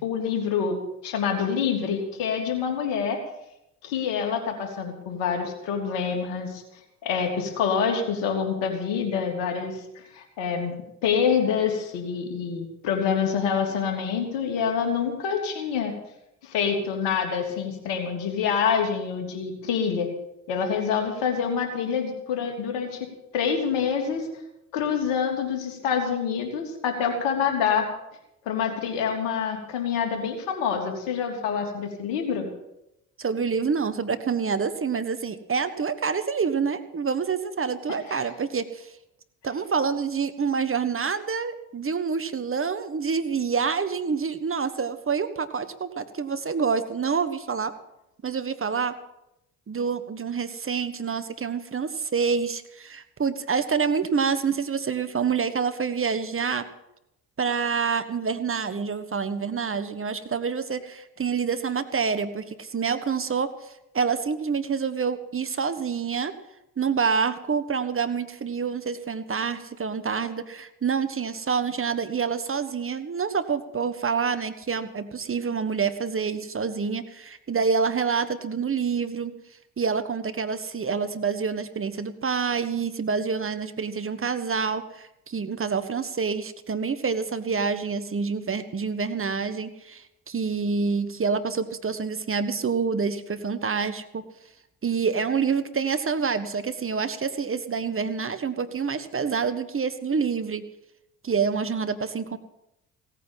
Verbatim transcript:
o livro chamado Livre, que é de uma mulher que ela está passando por vários problemas é, psicológicos ao longo da vida, várias é, perdas e, e problemas no relacionamento, e ela nunca tinha feito nada assim extremo de viagem ou de trilha. Ela resolve fazer uma trilha de, por, durante três meses, cruzando dos Estados Unidos até o Canadá. Por uma trilha, é uma caminhada bem famosa. Você já ouviu falar sobre esse livro? Sobre o livro, não. Sobre a caminhada, sim. Mas, assim, é a tua cara esse livro, né? Vamos ser sinceros, a tua cara. Porque estamos falando de uma jornada, de um mochilão, de viagem, de... Nossa, foi um pacote completo que você gosta. Não ouvi falar, mas ouvi falar do, de um recente, nossa, que é um francês. Putz, a história é muito massa. Não sei se você viu, foi uma mulher que ela foi viajar para invernagem. Já ouviu falar em invernagem? Eu acho que talvez você tenha lido essa matéria, porque que se me alcançou, ela simplesmente resolveu ir sozinha num barco para um lugar muito frio, não sei se foi Antártica, Antártida, não tinha sol, não tinha nada, e ela sozinha, não só por, por falar, né, que é possível uma mulher fazer isso sozinha, e daí ela relata tudo no livro, e ela conta que ela se, ela se baseou na experiência do pai, se baseou na, na experiência de um casal, que, um casal francês, que também fez essa viagem, assim, de, inver, de invernagem, que, que ela passou por situações, assim, absurdas, que foi fantástico. E é um livro que tem essa vibe, só que assim, eu acho que esse, esse da invernagem é um pouquinho mais pesado do que esse do Livre, que é uma jornada para se,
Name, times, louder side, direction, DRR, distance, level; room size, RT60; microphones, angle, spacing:
voice 1, 0.0-3.2 3.8-6.6 7.0-10.7 11.0-15.9 16.4-20.1 20.5-23.1 23.3-24.3 24.7-27.9 28.4-32.5 38.1-38.3, left 6 dB, 75° left, 3 dB, 3.3 m, -26 dB
voice 2, 33.2-38.9 39.4-47.7 48.2-48.9 49.7-56.7 57.4-66.3 66.8-79.3 79.8-94.2 94.8-100.7 101.2-102.4, right 5 dB, 30° right, 11 dB, 1.4 m, -27 dB
17.0 x 9.3 x 7.5 m, 0.86 s
hypercardioid pair, 60°, 42 cm